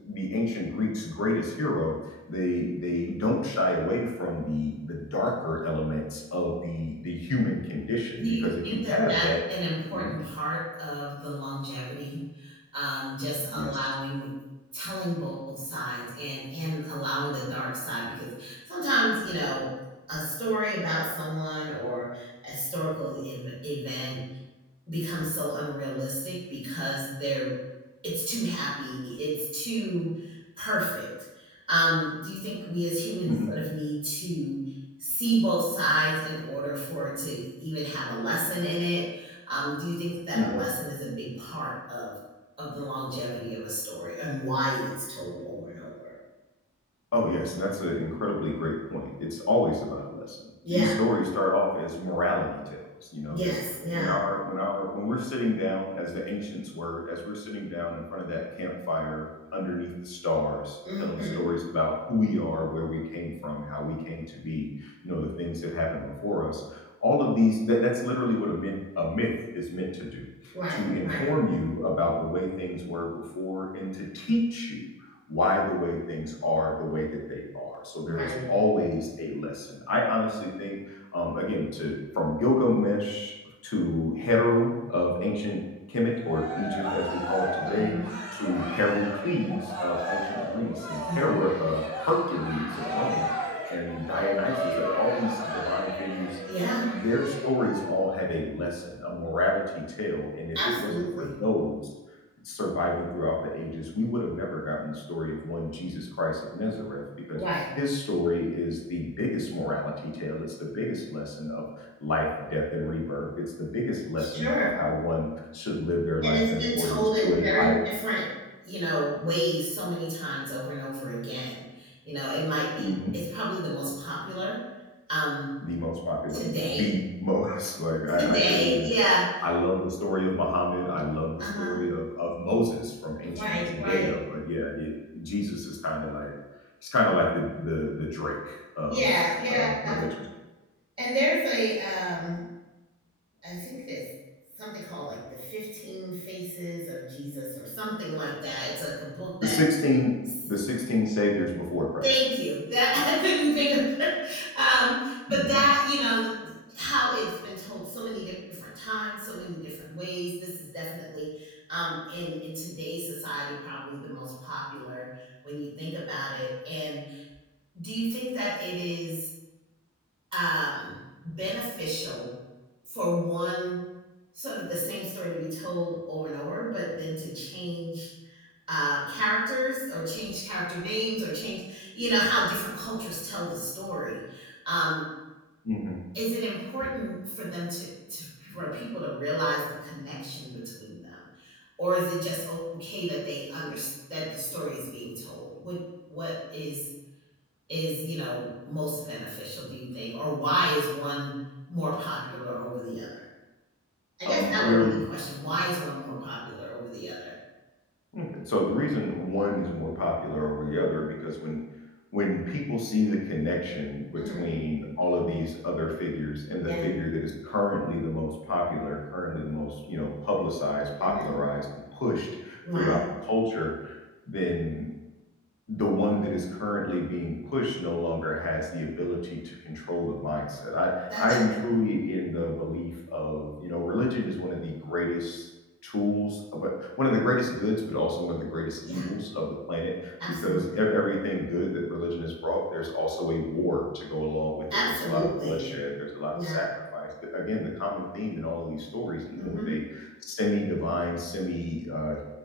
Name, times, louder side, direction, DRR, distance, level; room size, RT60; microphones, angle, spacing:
voice 1, 0.1-2.0 2.3-9.4 9.9-10.1 13.5-13.7 33.3-33.5 40.3-40.6 47.1-53.5 53.9-74.9 75.3-83.3 83.6-85.6 85.9-96.4 96.9-101.8 102.4-107.4 107.8-117.8 122.8-123.1 125.6-128.9 129.4-136.3 136.8-139.0 139.5-140.3 149.4-152.0 155.3-155.6 185.6-186.0 204.3-205.0 208.1-211.6 212.1-224.0 224.3-224.9 225.7-235.5 235.8-240.2 240.4-252.2, left 1 dB, 85° left, 0 dB, 0.6 m, -29 dB
voice 2, 8.2-14.3 14.7-19.7 20.1-24.2 24.9-27.5 28.0-31.1 31.4-34.6 35.0-42.1 42.6-46.1 50.6-51.0 53.3-54.2 60.8-61.4 70.5-71.3 78.1-78.5 87.6-88.1 91.1-91.4 96.4-96.9 100.5-101.3 107.3-107.7 114.3-114.7 116.2-118.2 118.6-124.6 125.1-125.5 126.3-126.9 128.2-129.4 131.4-131.8 133.2-134.1 138.9-140.0 141.0-142.4 143.4-144.0 144.6-149.6 152.0-167.2 167.7-169.2 170.3-171.0 171.2-172.3 172.9-173.8 174.3-185.0 186.1-195.8 196.1-196.8 197.7-201.4 201.7-203.3 204.2-207.3 209.8-210.0 214.2-214.5 216.5-216.9 221.0-221.3 222.6-223.0 231.1-231.2 231.5-231.7 238.8-239.1 240.2-240.6 244.7-245.8 246.3-246.6 249.4-249.7, equal, 25° right, -9 dB, 1.4 m, -30 dB
Cheering, 86.0-97.8, equal, 60° right, 1.5 m, -33 dB
3.2 x 2.3 x 3.3 m, 1.1 s
head